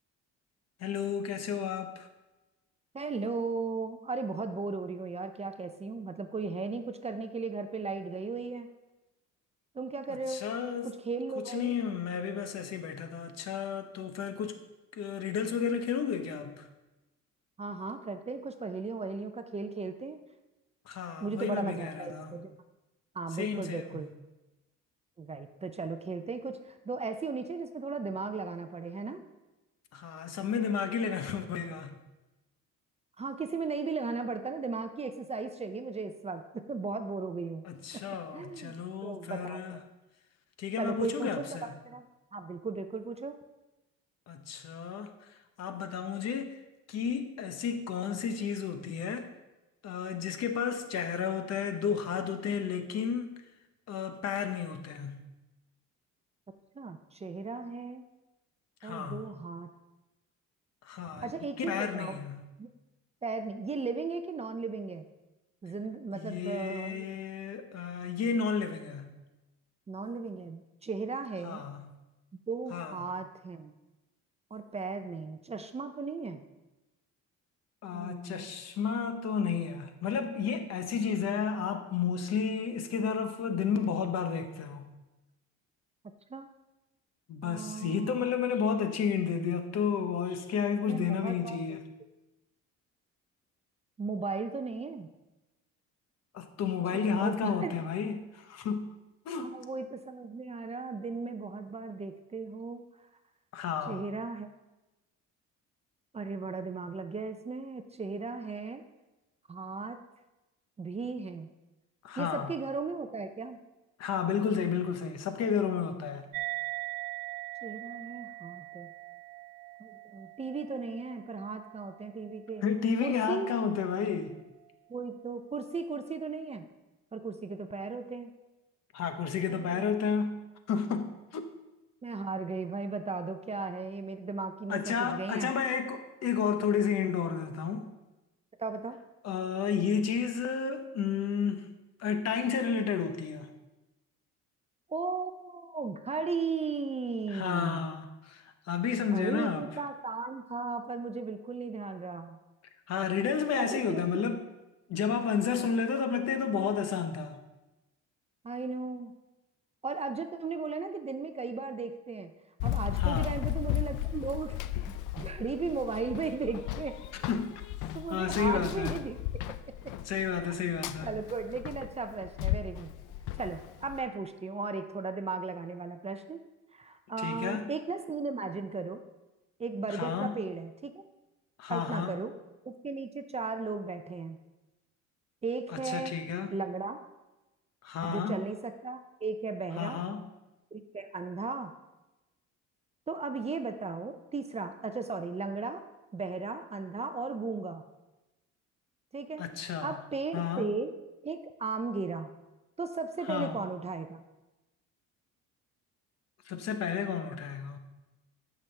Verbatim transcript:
Hello, कैसे हो आप? हेलो। अरे बहुत बोर हो रही हो यार, क्या कैसी हूँ? मतलब कोई है नहीं कुछ करने के लिए, घर पे लाइट गई हुई है। तुम क्या कर रहे हो? अच्छा। कुछ खेल लो कुछ भाई। नहीं, मैं भी बस ऐसे ही बैठा था। अच्छा, तो फिर कुछ रिडल्स वगैरह खेलोगे क्या आप? हाँ हाँ, करते हैं कुछ पहेलियों वहेलियों का खेल खेलते हैं। हाँ, मुझे तो वही बड़ा मैं भी मजा कह आता रहा है इसमें था। जब- हाँ सेम बिल्कुल सेम। बिल्कुल। राइट, तो चलो खेलते हैं कुछ। तो ऐसी होनी चाहिए जिसमें थोड़ा दिमाग लगाना पड़े, है ना? हाँ, सब में दिमाग ही लगाना पड़ेगा। हाँ, किसी में नहीं भी लगाना पड़ता ना, दिमाग की एक्सरसाइज चाहिए मुझे इस वक्त। बहुत बोर हो गई हूँ। अच्छा, चलो तो फिर। बताओ फिर। ठीक है, चलो मैं कोई पूछूँ क्या पूछो आपसे? फटाफट जरा। हाँ बिल्कुल बिल्कुल पूछो। अच्छा, आप बताओ मुझे कि ऐसी कौन सी चीज़ होती है अ, जिसके पास चेहरा होता है, दो हाथ होते हैं, लेकिन अ, पैर नहीं होते हैं। अच्छा, चेहरा है और दो हाँ। हाथ। हाँ, अच्छा एक लेकिन चीज पैर नहीं बताओ। है। पैर नहीं, ये लिविंग है कि नॉन लिविंग है? जिंद मतलब ये अ, ये नॉन लिविंग है। नॉन लिविंग है। चेहरा है, हाँ। दो हाँ। हाथ हैं और पैर नहीं। चश्मा तो नहीं है? अ, हम्म, चश्मा तो नहीं है। मतलब ये ऐसी चीज है, आप मोस्टली इसकी तरफ दिन में बहुत बार देखते हो। अच्छा। बस ये तो अम, मतलब मैंने बहुत अच्छी हिंट दे दी अब तो। और इसके आगे कुछ मैं देना भी बहुत नहीं बार चाहिए। देखती हूँ। मोबाइल तो नहीं है? अब तो मोबाइल के हाथ कहाँ होते हैं मोबाइल। भाई? हाँ, वही तो समझ नहीं आ रहा, दिन में बहुत बार देखते हो। हाँ। चेहरा है। अरे बड़ा दिमाग लग गया इसमें। चेहरा है, हाथ भी है। ये सबके हाँ। घरों में होता है क्या? हाँ, बिल्कुल सही, बिल्कुल सही, सबके घरों में होता है। चेहरा है, हाथ है। टीवी तो नहीं है, पर हाथ कहाँ होते हैं टीवी के? फिर टीवी के कुर्सी। हाथ कहाँ होते हैं भाई? कोई तो कुर्सी, कुर्सी तो नहीं है, पर कुर्सी के तो पैर होते हैं। हाँ, कुर्सी के तो पैर होते हैं। मैं हार गई भाई, बता दो क्या है ये, मेरे दिमाग की नसें अच्छा। खिंच गई हैं। अच्छा, मैं एक एक और थोड़ी सी हिंट और देता हूँ। बताओ बताओ। अ, ये चीज टाइम से रिलेटेड होती है। ओ घड़ी। हाँ, अभी समझे अरे ना ये आप? तो आसान था, पर मुझे बिल्कुल नहीं ध्यान रहा। हाँ, रिडल्स में ऐसे अच्छा ही होता है, ठीक। मतलब जब आप आंसर सुन लेते हो तब लगता है ये तो बहुत आसान था। I know. और अब जो तुमने बोला ना कि दिन में कई बार देखते हैं, अब आजकल के टाइम पे तो हाँ। मुझे लगता है लोग घड़ी भी मोबाइल में ही देखते हैं। तो हाँ, मुझे सही हाथ बात में है। नहीं दिखते। सही बात है, सही बात है। चलो गुड, लेकिन अच्छा प्रश्न है, वेरी गुड। चलो अब मैं पूछती हूँ और एक थोड़ा दिमाग लगाने वाला प्रश्न। ठीक है। अ, एक ना सीन इमेजिन करो। एक बरगद का हाँ। पेड़ है, ठीक है? हाँ। कल्पना हाँ। करो, उसके नीचे चार लोग बैठे हैं। एक है अच्छा, ठीक है। लंगड़ा, जो चल नहीं हाँ। सकता। एक है हाँ। बहरा, हाँ। एक है अंधा। तो अब ये बताओ, तीसरा, अच्छा सॉरी, लंगड़ा, बहरा, अंधा और गूंगा। ठीक है। अच्छा। अब पेड़ से हाँ। एक आम गिरा, तो सबसे पहले कौन हाँ, उठाएगा? सबसे पहले कौन उठाएगा?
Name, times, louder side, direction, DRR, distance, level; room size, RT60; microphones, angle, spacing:
voice 1, 0.8-2.1 10.3-10.9 11.5-14.6 14.9-16.7 20.9-22.3 23.4-24.0 29.9-32.0 37.6-39.8 40.6-41.7 44.3-45.1 45.6-46.5 46.9-49.3 49.8-53.4 53.9-55.2 58.8-59.2 60.8-61.3 61.6-62.4 66.1-69.1 71.4-71.8 72.7-73.0 77.8-84.9 87.3-91.8 96.3-98.9 99.3-99.5 103.5-104.0 112.0-112.5 114.0-116.3 122.6-124.3 128.9-130.4 130.7-131.4 134.7-137.9 139.2-141.7 142.0-143.5 147.3-149.6 152.9-154.4 154.9-157.4 163.0-163.5 167.2-167.5 168.1-168.9 170.1-171.1 177.2-177.7 179.9-180.3 181.6-182.1 185.7-186.5 187.8-188.4 189.8-190.2 199.4-200.0 200.3-200.7 203.3-203.6 206.5-207.8, left 7 dB, 55° left, 8 dB, 1.0 m, -32 dB
voice 2, 2.9-8.7 9.7-10.4 10.8-11.8 17.6-20.2 21.2-22.5 23.1-24.1 25.2-29.2 33.2-37.6 38.1-38.7 39.0-39.8 40.8-41.5 41.9-42.1 42.3-43.4 56.8-58.0 58.8-59.7 61.0-62.2 62.6-62.7 63.2-65.0 65.6-67.1 69.9-71.6 72.5-73.7 74.5-76.4 77.9-78.5 86.3-86.5 87.4-88.3 90.8-91.8 94.0-95.1 96.9-97.8 99.4-102.8 103.9-104.5 106.1-108.8 109.5-110.0 110.8-111.5 112.2-113.6 117.6-118.9 119.8-122.6 123.0-123.5 124.9-126.6 127.1-128.3 129.5-129.8 132.0-135.5 138.6-139.0 144.9-147.9 149.1-152.4 153.6-154.0 155.3-155.7 158.4-159.1 159.8-162.3 162.6-164.5 165.1-167.0 167.9-169.2 170.4-170.5 171.0-172.9 173.4-176.4 176.7-179.0 179.6-181.0 181.7-182.3 182.8-184.4 185.4-186.2 186.5-187.0 188.1-190.0 190.7-191.7 193.1-195.8 196.1-197.8 199.1-199.5 199.8-200.9 201.2-202.3 202.8-204.2, right 4 dB, 20° right, 8 dB, 0.5 m, -36 dB
sound 1, 116.3-123.2, right 28 dB, 85° right, 0.5 m, -41 dB
Run, 162.6-174.0, left 13 dB, 75° left, 0.5 m, -35 dB
14.0 x 6.2 x 3.3 m, 1.0 s
cardioid pair, 120°, 31 cm